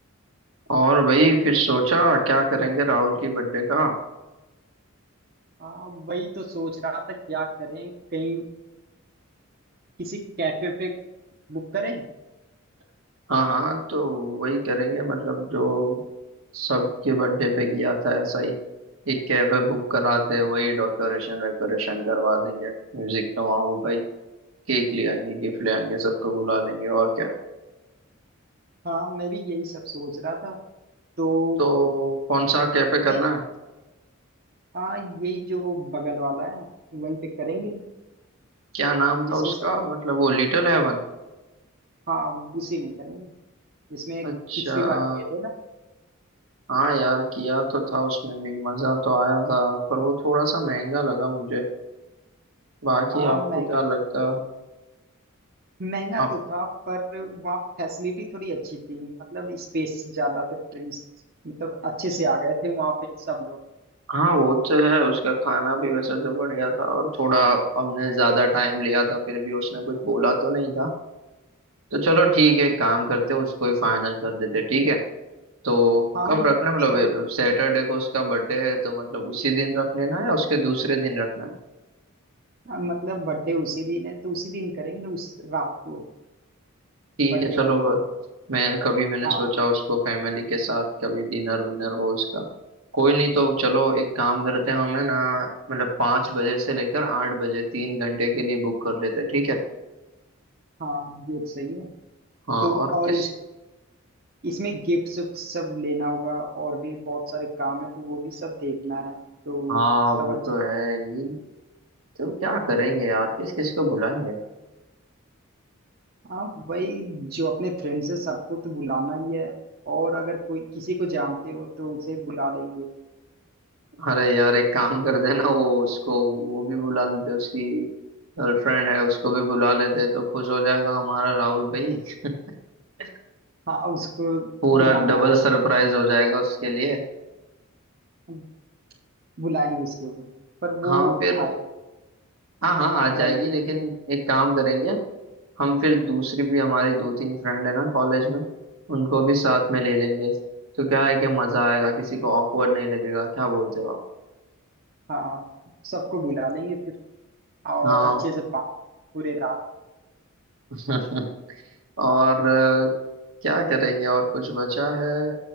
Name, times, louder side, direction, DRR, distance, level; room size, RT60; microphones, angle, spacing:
voice 1, 0.7-4.0 13.3-16.0 16.5-18.6 19.1-24.0 24.7-27.3 31.6-33.4 38.7-41.0 44.2-45.2 46.7-51.7 52.8-54.4 56.2-56.3 64.1-70.9 71.9-75.0 75.6-81.5 87.2-88.0 88.5-92.4 92.9-99.6 102.5-103.3 109.7-111.4 112.2-114.4 124.0-127.9 128.4-132.4 133.0-133.1 134.6-137.0 140.8-141.5 142.6-145.0 145.6-148.4 148.9-150.4 150.8-154.0 157.8-158.2 160.8-161.3 162.0-162.9 163.4-165.4, right 2 dB, 75° right, 1 dB, 1.6 m, -23 dB
voice 2, 5.6-8.4 10.0-10.9 11.5-12.0 28.8-30.6 31.2-31.6 33.1-33.2 34.7-36.7 36.9-37.8 39.3-39.6 42.1-43.3 43.9-44.3 44.6-45.0 45.3-45.5 53.1-53.7 55.8-60.5 60.7-61.0 61.4-63.6 76.1-76.5 76.8-76.9 82.7-86.0 87.2-87.8 89.2-89.4 100.8-101.9 102.6-103.3 104.4-109.2 109.4-109.8 110.2-110.4 116.3-119.5 119.9-122.9 133.7-135.4 138.3-138.4 139.4-140.3 140.6-141.6 143.1-143.4 155.1-155.4 155.8-156.8 157.6-158.6 159.1-159.6, right 2 dB, 45° right, -1 dB, 1.0 m, -28 dB
7.3 x 6.8 x 4.6 m, 1.0 s
head